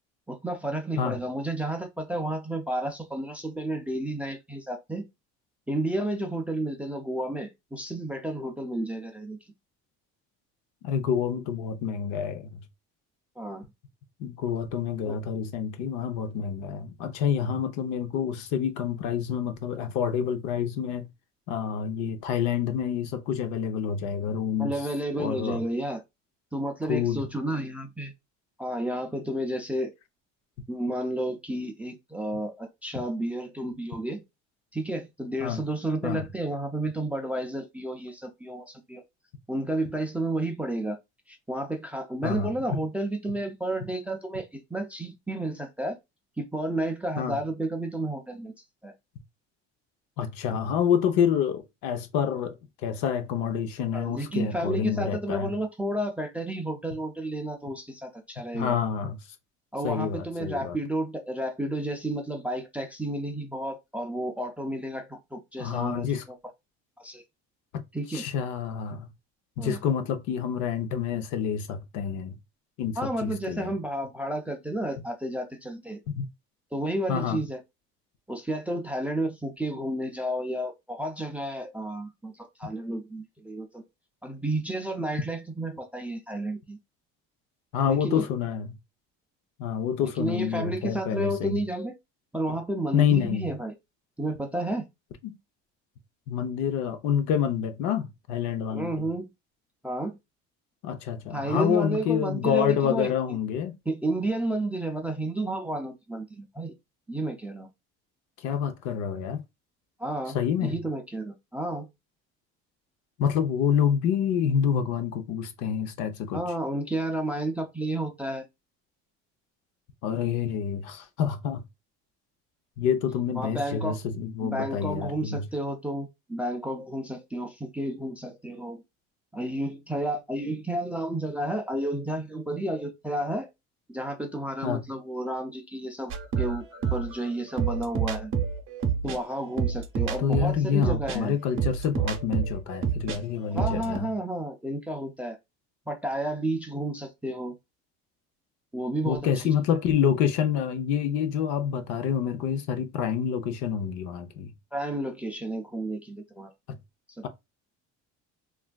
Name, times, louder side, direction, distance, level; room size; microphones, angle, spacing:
voice 1, 0.3-5.1 5.7-9.4 13.4-13.6 15.1-15.2 24.6-26.0 26.5-28.1 28.6-29.9 30.7-34.2 34.7-39.0 39.5-41.0 41.3-46.0 46.4-48.5 48.8-48.9 53.9-58.8 59.7-66.2 67.0-67.2 67.9-68.2 69.6-69.8 73.0-76.0 76.7-77.6 78.3-83.8 84.2-86.8 87.9-88.3 90.2-91.9 92.3-93.7 94.2-94.9 98.7-99.2 99.8-100.2 101.3-103.1 103.9-106.7 107.1-107.7 110.0-111.9 116.3-118.4 123.4-124.0 124.4-128.8 129.3-133.5 133.9-138.3 139.0-141.4 143.5-145.4 145.9-147.6 148.7-149.5 154.7-156.5 157.2-157.3, right 1 dB, 5° right, 0.3 m, -31 dB
voice 2, 10.8-12.6 14.2-21.1 21.5-24.7 25.2-25.6 26.9-27.3 32.9-33.0 35.4-35.6 36.0-36.3 42.2-42.5 47.2-47.4 50.2-55.5 58.5-59.2 59.8-60.8 65.6-66.2 67.7-67.8 68.1-69.1 69.6-72.4 72.8-73.8 76.1-76.3 77.1-77.4 87.7-88.8 89.6-91.6 92.9-93.5 95.2-95.3 96.3-99.1 100.8-103.8 108.4-109.4 110.3-110.8 113.2-116.4 120.0-121.6 122.8-125.5 134.6-134.8 140.2-144.1 149.0-154.5 156.7-156.8 157.2-157.3, left 8 dB, 75° left, 0.6 m, -28 dB
sound 1, 136.1-143.2 143.5-144.0, right 7 dB, 45° right, 0.7 m, -28 dB
3.3 x 2.4 x 2.2 m
cardioid pair, 155°, 29 cm